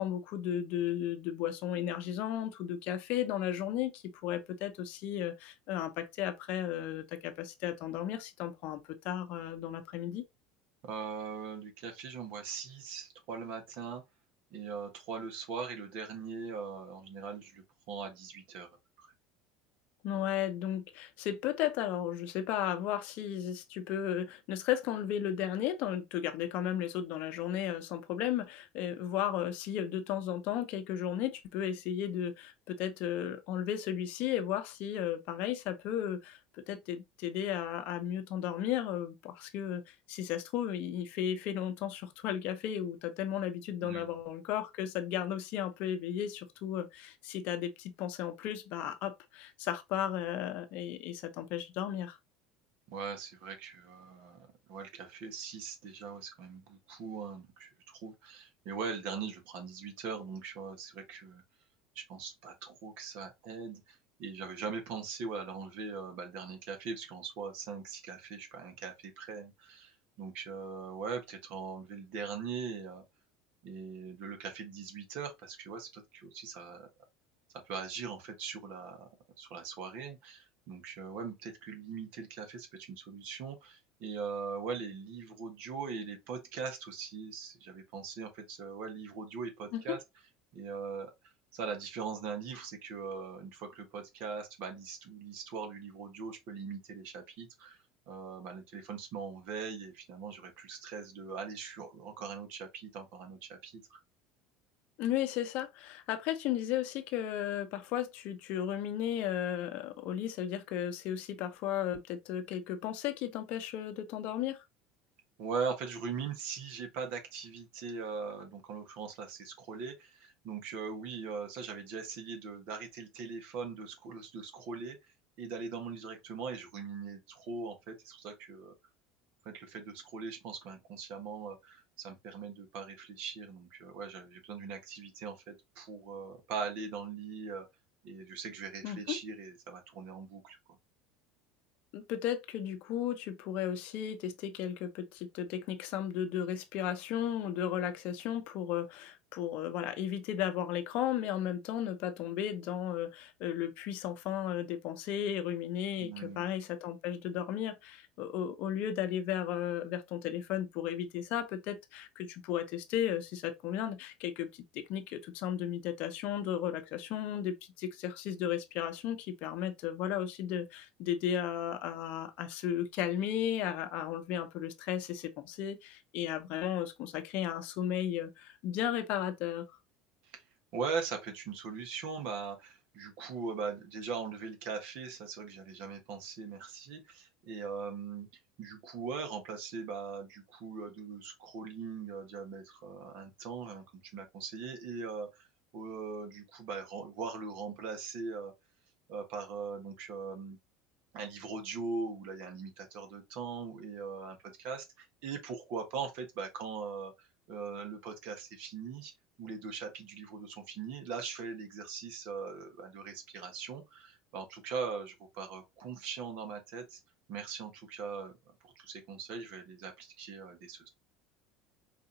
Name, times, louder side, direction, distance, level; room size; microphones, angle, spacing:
voice 1, 0.0-10.2 20.0-52.2 89.7-90.0 105.0-114.6 138.8-139.2 141.9-179.8, left 10 dB, 60° left, 0.9 m, -35 dB
voice 2, 10.8-14.0 14.5-18.7 19.0-19.1 43.8-44.1 52.9-61.4 61.9-73.0 73.6-76.9 77.6-79.1 79.4-90.0 90.5-91.1 91.5-97.8 98.1-104.0 115.4-125.0 125.4-128.7 129.4-137.7 138.0-140.6 156.0-156.4 180.2-180.4 180.7-188.3 188.6-195.5 195.7-198.5 199.1-200.6 201.1-209.1 209.4-217.0 217.3-218.3 218.6-220.9, right 5 dB, 65° right, 1.3 m, -41 dB
4.9 x 2.7 x 2.7 m
hypercardioid pair, 85°, 3 cm